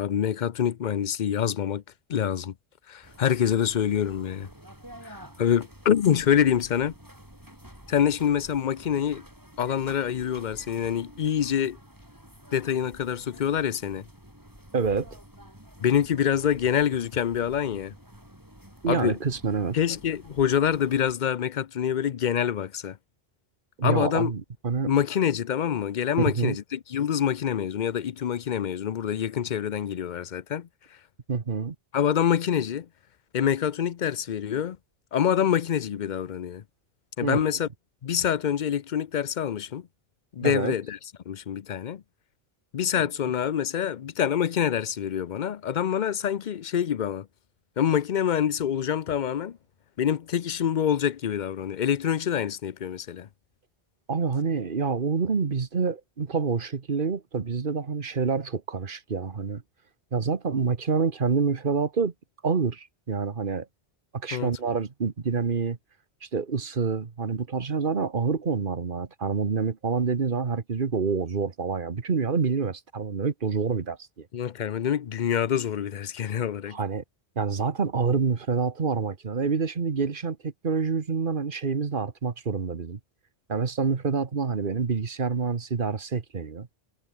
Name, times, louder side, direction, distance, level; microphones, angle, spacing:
voice 1, 0.0-1.8 2.1-2.5 2.9-4.5 5.0-6.9 7.9-9.2 9.6-11.8 12.5-14.1 15.8-17.9 18.9-19.2 19.7-23.0 23.8-24.3 24.8-30.7 31.9-32.9 33.3-34.8 35.1-36.6 37.2-37.7 38.0-39.9 40.3-41.0 41.3-42.0 42.7-47.3 47.8-49.6 50.0-53.3 64.3-64.5 74.3-76.8, left 9 dB, 55° left, 0.7 m, -26 dB
sound 1, 3.0-21.1, equal, 20° right, 7.6 m, -49 dB
voice 2, 14.7-15.1 18.8-19.8 23.8-24.9 26.2-26.6 31.3-31.7 37.2-37.4 40.4-40.8 43.0-43.1 54.1-59.6 60.1-62.1 62.4-63.7 64.1-65.8 66.2-74.3 76.7-77.0 77.4-83.0 83.5-86.7, right 5 dB, 55° right, 1.5 m, -27 dB
omnidirectional pair, 1.0 m